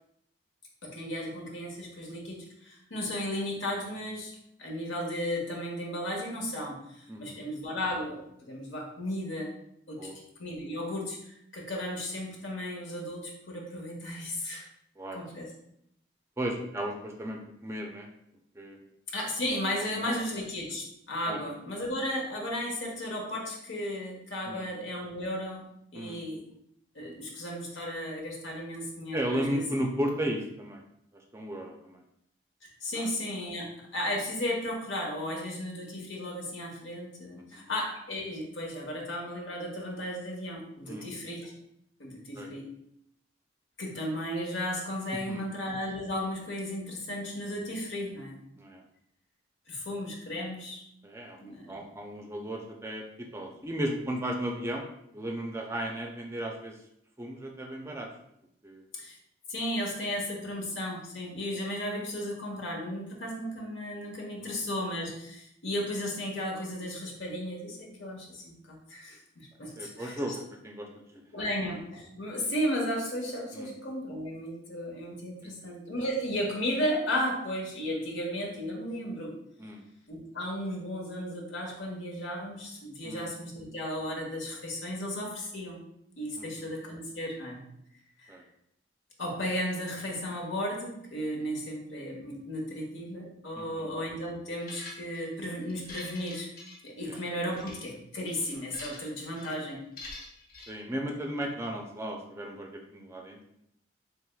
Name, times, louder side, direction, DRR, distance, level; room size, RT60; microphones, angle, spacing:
voice 1, 0.8-4.3 4.6-9.5 9.9-10.0 10.4-14.7 15.1-15.5 19.1-25.7 25.9-26.4 26.9-29.6 32.6-41.5 42.0-42.7 43.8-48.4 49.7-50.8 51.4-51.8 58.9-59.2 59.5-70.4 71.3-79.3 80.1-85.8 86.2-87.7 88.2-88.4 89.2-96.5 96.8-99.8, equal, 85° left, -1 dB, 1.1 m, -34 dB
voice 2, 7.1-7.4 10.0-10.2 15.0-15.2 16.4-18.1 18.6-18.8 19.8-20.2 21.3-21.4 24.5-24.7 25.9-26.2 29.1-30.8 31.1-32.0 32.9-33.1 37.5-37.6 40.9-41.1 42.4-42.5 45.1-45.4 48.6-48.8 51.0-56.8 57.2-58.1 58.6-58.8 64.4-64.6 69.8-71.5 73.5-73.7 75.4-75.7 79.6-79.8 83.0-83.3 86.4-86.7 88.3-88.4 93.6-93.9 97.0-97.2 100.7-103.5, right 1 dB, 15° right, 2 dB, 0.4 m, -35 dB
sound 1, 94.6-95.3 95.7-97.2 97.5-97.8 98.3-99.1 99.4-99.6 100.0-100.7, left 2 dB, 50° left, 0.9 m, -45 dB
4.6 x 3.4 x 2.2 m, 0.75 s
head